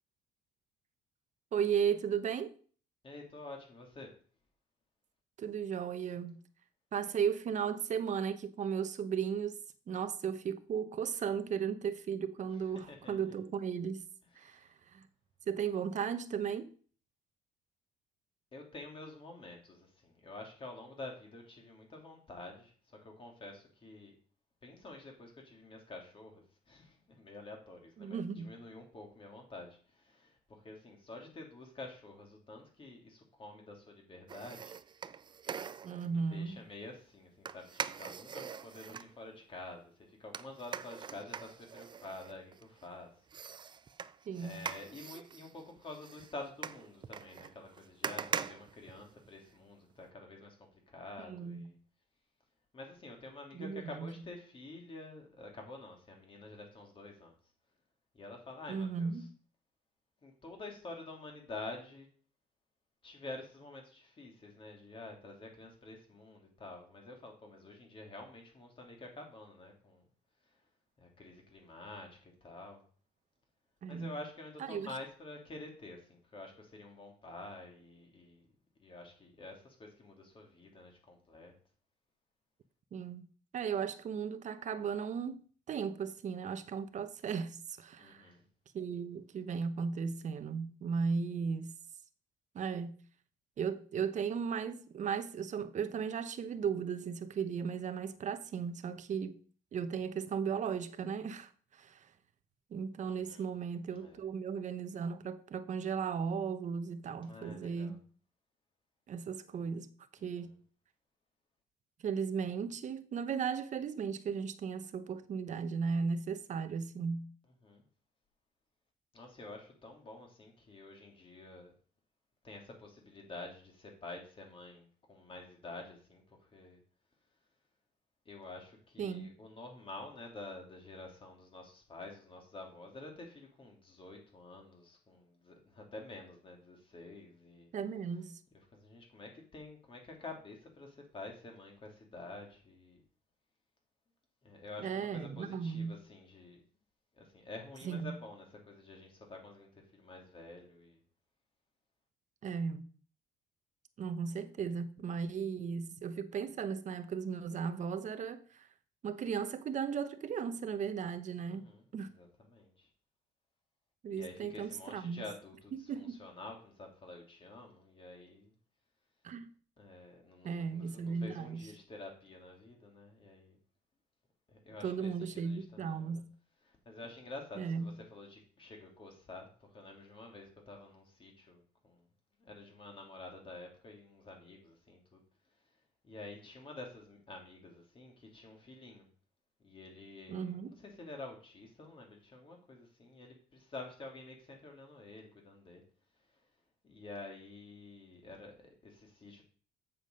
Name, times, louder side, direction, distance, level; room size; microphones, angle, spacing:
voice 1, 1.5-2.5 5.4-6.4 6.9-9.6 9.9-14.0 14.3-15.0 15.5-16.7 28.0-28.5 35.8-36.6 44.3-44.6 51.3-51.7 53.5-54.1 58.7-59.3 73.8-74.1 74.6-74.9 82.9-83.3 83.5-88.3 88.7-91.7 92.5-92.9 93.6-99.4 99.7-102.1 102.7-108.0 109.1-109.9 110.2-110.5 112.0-117.3 129.0-129.3 137.7-138.4 144.8-146.0 147.8-148.2 152.4-152.9 154.0-158.7 159.0-162.1 164.0-165.2 165.7-166.2 169.2-169.5 170.4-171.7 174.8-176.3 177.6-177.9 190.3-190.8, right 6 dB, 45° right, 1.0 m, -36 dB
voice 2, 3.0-4.1 12.7-13.3 14.3-14.7 18.5-24.1 24.6-34.7 36.0-43.2 44.4-51.8 52.7-57.3 58.1-59.1 60.2-62.1 63.0-70.0 71.0-72.8 73.9-78.5 78.8-81.5 88.0-88.4 103.0-103.5 103.9-104.2 107.2-108.0 110.2-110.5 117.6-117.8 119.1-121.7 122.4-126.8 128.2-137.7 138.7-143.0 144.4-146.6 147.2-151.0 161.5-162.9 164.1-168.5 169.8-173.6 174.5-176.2 176.6-182.0 182.4-185.2 186.0-189.1 189.6-195.8 196.8-199.4, left 2 dB, 30° left, 2.9 m, -49 dB
sound 1, 34.3-36.1 37.4-39.1 40.3-42.9 43.3-49.5 49.9-50.0, right 7 dB, 25° right, 0.4 m, -42 dB
7.7 x 7.1 x 5.2 m
cardioid pair, 110°, 17 cm